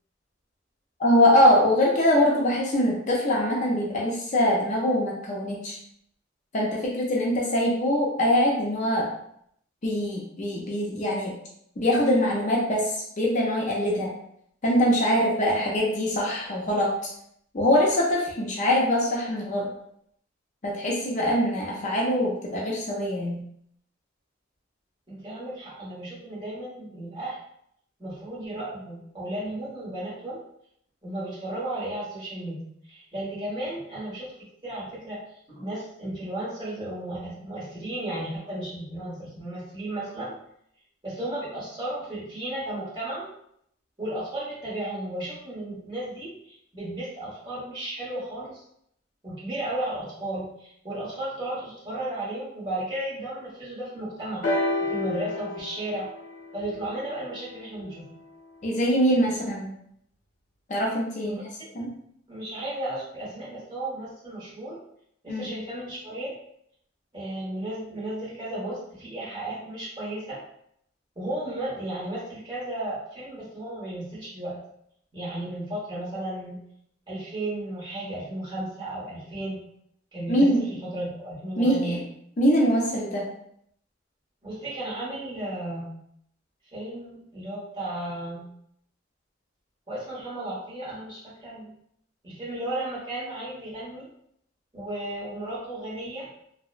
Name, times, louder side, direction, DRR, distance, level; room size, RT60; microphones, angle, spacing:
voice 1, 1.0-5.7 6.5-9.1 9.8-11.3 11.8-14.1 14.6-16.9 17.5-19.7 20.6-23.4 58.6-59.7 60.7-61.4 61.7-61.9 65.3-65.5 80.3-80.7 81.6-82.0 82.4-83.3, equal, 40° left, -3 dB, 0.5 m, -23 dB
voice 2, 25.1-27.4 28.0-30.4 31.0-32.6 32.9-34.3 34.6-35.2 35.5-40.3 41.0-43.3 44.0-48.6 49.2-54.5 54.8-56.1 56.5-58.1 61.2-61.7 62.3-64.8 65.2-66.3 67.1-70.4 71.1-74.6 75.1-76.6 77.1-79.6 80.1-82.0 84.4-85.9 86.7-88.5 89.9-91.7 92.2-94.1 94.7-96.3, right 1 dB, 25° right, -8 dB, 1.1 m, -34 dB
sound 1, 54.4-58.3 59.2-59.3, left 2 dB, 75° left, 0.8 m, -31 dB
2.7 x 2.0 x 2.4 m, 0.70 s
head